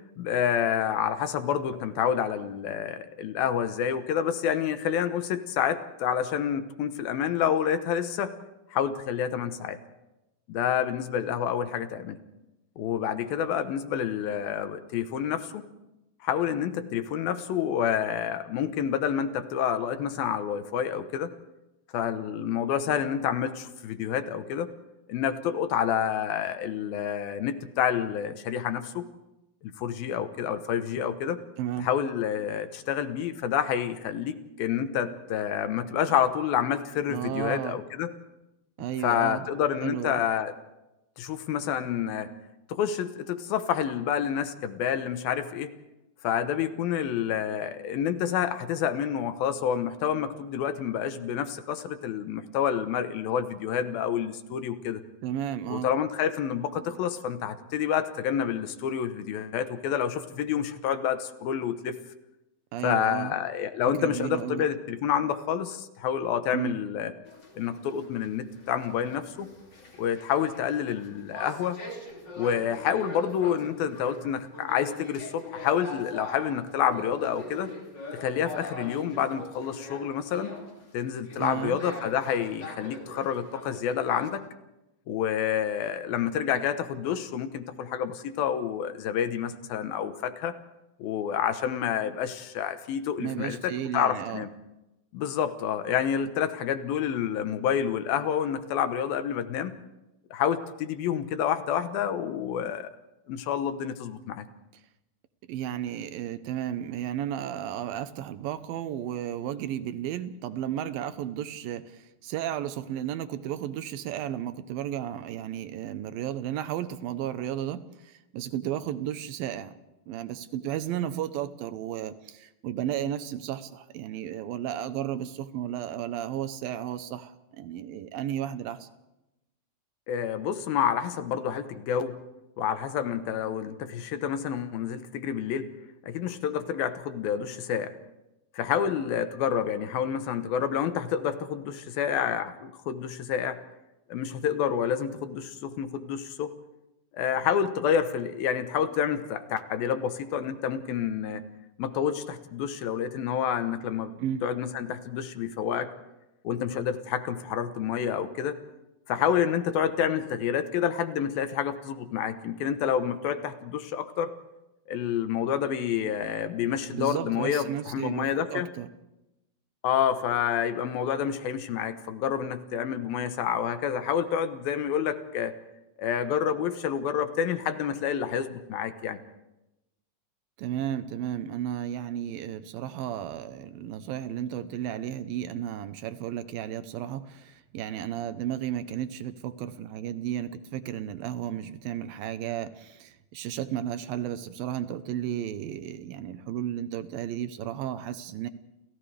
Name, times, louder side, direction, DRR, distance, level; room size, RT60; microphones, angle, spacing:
voice 1, 0.2-8.3 8.7-9.8 10.5-12.2 12.8-15.6 16.2-21.3 21.9-24.7 25.1-29.1 29.6-31.4 31.8-38.1 39.0-40.5 41.2-42.3 42.7-45.7 46.2-55.0 55.7-62.0 62.8-67.1 67.6-69.5 70.0-71.8 72.4-77.7 78.1-80.6 80.9-84.4 85.1-90.6 91.0-94.5 95.1-99.7 100.3-102.9 103.3-104.4 130.1-132.2 132.6-135.7 136.0-137.9 138.5-143.6 144.1-146.5 147.1-151.4 151.8-154.1 154.4-155.9 156.4-158.6 159.1-164.3 164.9-168.7 169.8-175.6 176.0-179.2, left 9 dB, 80° left, 9 dB, 3.0 m, -28 dB
voice 2, 31.6-31.9 37.1-37.8 38.8-39.5 39.8-40.2 55.2-55.9 62.7-63.4 63.9-64.7 66.5-66.8 81.4-81.8 93.2-94.4 105.4-119.8 120.1-128.9 154.2-154.5 166.9-168.9 180.6-198.5, right 11 dB, 80° right, 12 dB, 2.7 m, -33 dB
sound 1, 67.2-84.3, left 2 dB, 30° left, 3.3 m, -42 dB
29.5 x 28.5 x 3.5 m, 0.94 s
omnidirectional pair, 4.2 m